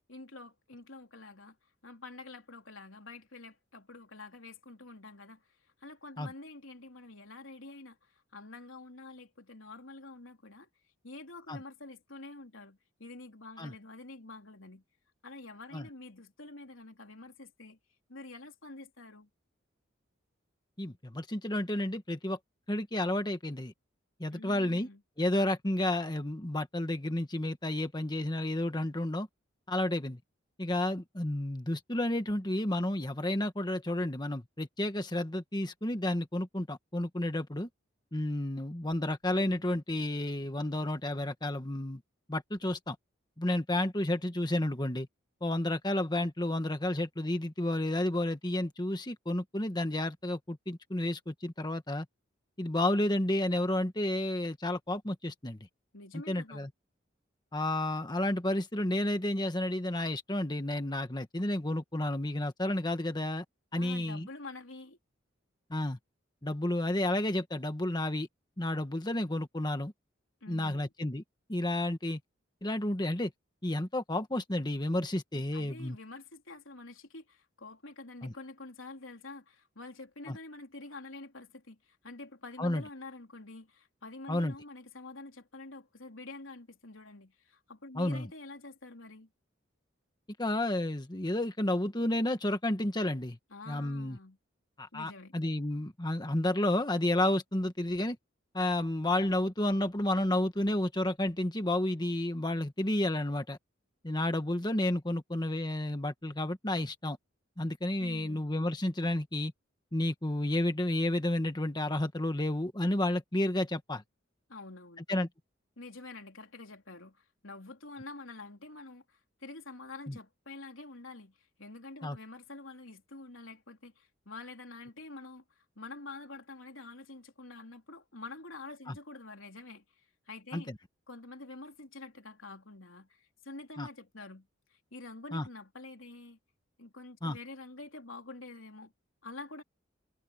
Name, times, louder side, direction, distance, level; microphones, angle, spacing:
voice 1, 0.1-1.6 1.8-5.5 5.8-10.7 11.0-14.8 15.2-17.8 18.1-19.3 24.3-25.0 55.9-56.7 63.7-65.0 70.4-70.9 75.3-89.3 93.5-94.4 94.9-95.3 108.0-108.5 114.5-115.0 115.8-130.7 131.1-136.4 136.8-138.9 139.2-139.6, left 3 dB, 90° left, 3.8 m, -47 dB
voice 2, 20.8-22.4 22.7-23.7 24.2-24.9 25.2-29.3 29.7-30.2 30.6-37.7 38.1-42.0 42.3-43.0 43.4-45.1 45.4-52.0 52.6-55.6 56.3-56.7 57.5-63.4 63.7-64.3 65.7-66.0 66.4-68.3 68.6-69.9 70.5-71.2 71.5-72.2 72.6-73.3 73.6-76.0 78.2-78.3 80.3-80.4 82.6-82.8 84.3-84.5 87.9-88.3 90.4-93.4 93.7-94.2 94.8-98.2 98.5-103.6 104.0-107.2 107.6-109.5 109.9-114.0 115.1-115.3 120.1-120.2 122.0-122.2 128.9-129.0 130.5-130.7 133.8-133.9 135.3-135.5 137.2-137.4, left 1 dB, 20° left, 1.5 m, -31 dB
head